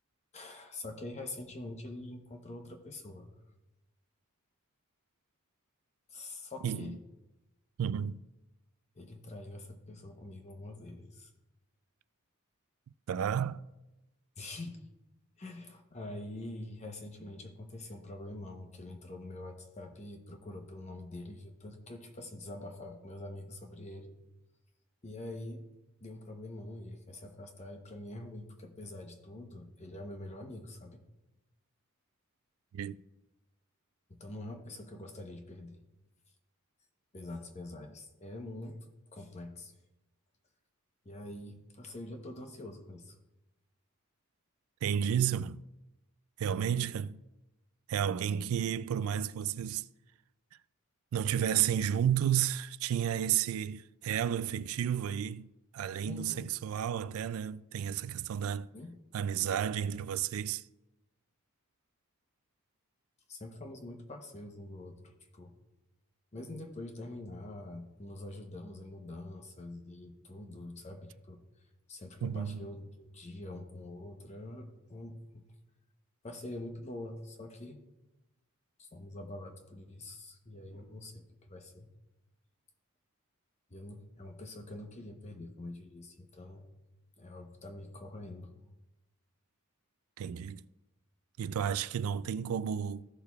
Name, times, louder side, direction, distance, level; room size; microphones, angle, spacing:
voice 1, 0.3-3.3 6.1-7.0 9.0-11.3 14.4-14.8 15.4-24.1 25.0-25.6 26.0-31.0 34.1-35.8 37.1-38.8 39.1-39.7 41.0-43.1 56.0-56.5 58.7-59.0 63.3-65.5 66.3-71.4 71.9-75.4 76.2-77.8 78.8-81.9 83.7-86.7 87.2-88.5, left 1 dB, 30° left, 0.8 m, -45 dB
voice 2, 6.6-7.0 7.8-8.2 13.1-13.6 32.7-33.0 44.8-45.6 46.4-47.2 47.9-49.9 51.1-55.5 55.7-58.7 59.1-60.6 72.2-72.7 90.2-90.6 91.4-93.1, right 9 dB, 75° right, 0.3 m, -32 dB
15.5 x 6.7 x 2.3 m
head